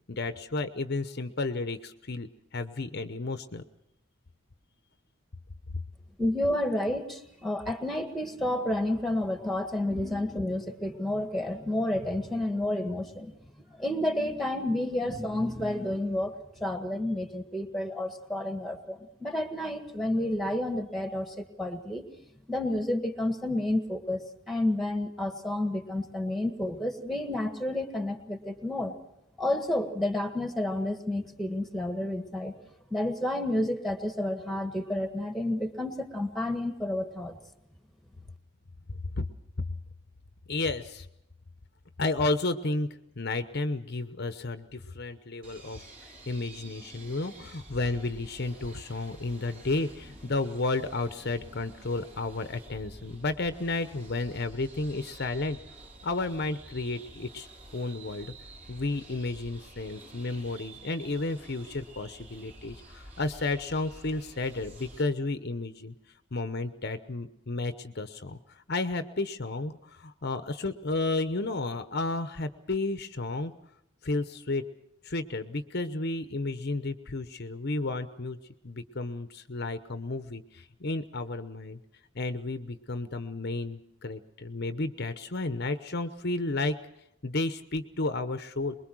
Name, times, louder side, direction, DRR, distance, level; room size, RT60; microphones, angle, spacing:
voice 1, 0.1-3.6 38.9-39.2 40.5-41.1 42.0-42.9 43.2-45.8 46.3-55.6 56.0-57.5 57.7-58.3 58.7-65.9 66.3-68.4 68.7-73.6 74.0-74.6 75.0-78.4 78.6-81.8 82.1-86.7 87.2-88.7, left 2 dB, 50° left, 10 dB, 0.9 m, -32 dB
voice 2, 6.2-13.3 13.7-16.3 16.6-22.0 22.5-24.2 24.5-28.9 29.4-32.6 32.9-37.4, left 1 dB, ahead, 7 dB, 1.8 m, -30 dB
sound 1, 45.4-65.0, right 2 dB, 40° right, 3.5 m, -50 dB
24.0 x 21.5 x 6.3 m, 0.79 s
head